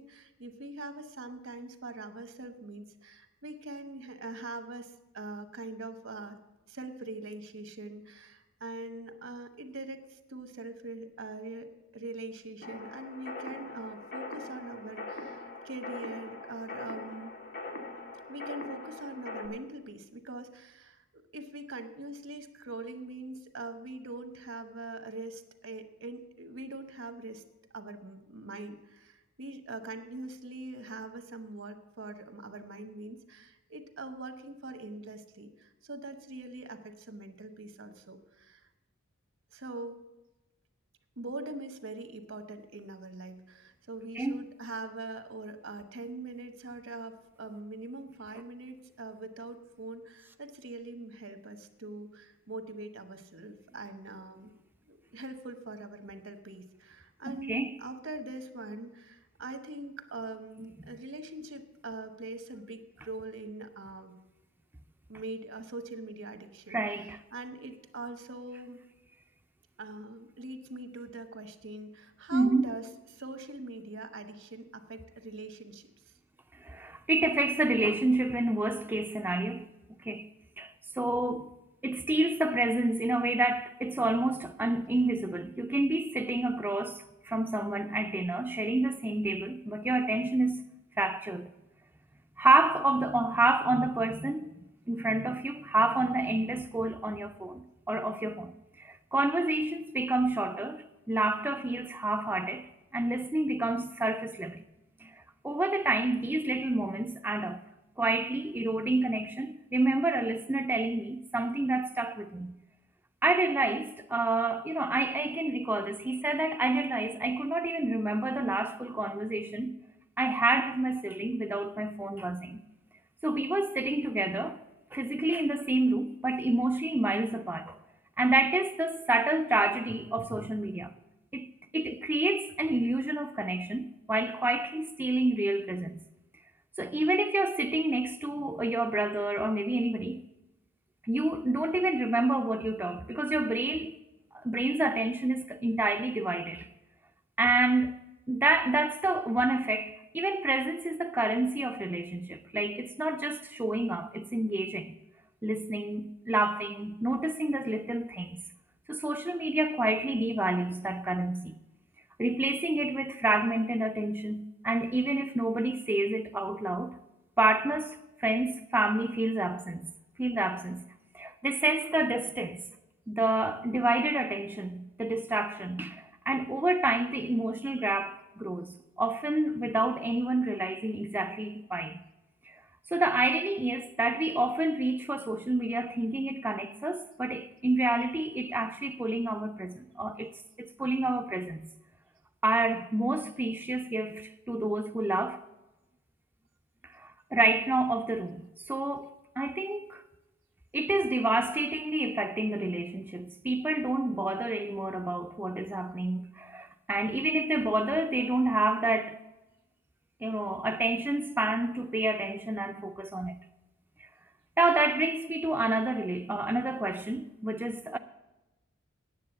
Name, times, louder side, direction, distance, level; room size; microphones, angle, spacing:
voice 1, 0.0-6.4 6.7-17.4 18.3-27.4 27.7-38.6 39.5-40.0 41.2-54.5 54.9-64.2 65.1-68.8 69.8-72.8 73.1-75.9, right 2 dB, 80° right, 1.1 m, -43 dB
sound 1, 12.6-19.5, left 2 dB, 60° left, 1.7 m, -42 dB
voice 2, 57.3-57.7 66.7-67.2 72.3-72.7 76.6-79.7 80.0-80.3 80.6-81.5 81.8-90.6 91.0-91.5 92.4-94.5 94.9-98.5 98.8-104.6 105.0-105.2 105.4-107.6 108.0-112.5 113.2-119.8 120.2-122.6 123.2-124.6 124.9-127.8 128.2-130.9 131.3-131.5 131.7-136.0 136.8-140.2 141.1-143.9 144.3-146.7 147.4-147.9 148.3-154.9 155.4-158.4 158.9-161.6 162.2-167.0 167.4-169.9 170.2-170.8 171.1-172.6 173.1-182.0 182.5-182.6 182.9-190.3 190.6-191.7 192.4-195.4 196.9-199.1 199.4-200.0 200.7-209.2 210.2-213.4 214.6-218.0, right 2 dB, 10° right, 0.4 m, -29 dB
9.6 x 7.5 x 7.7 m
head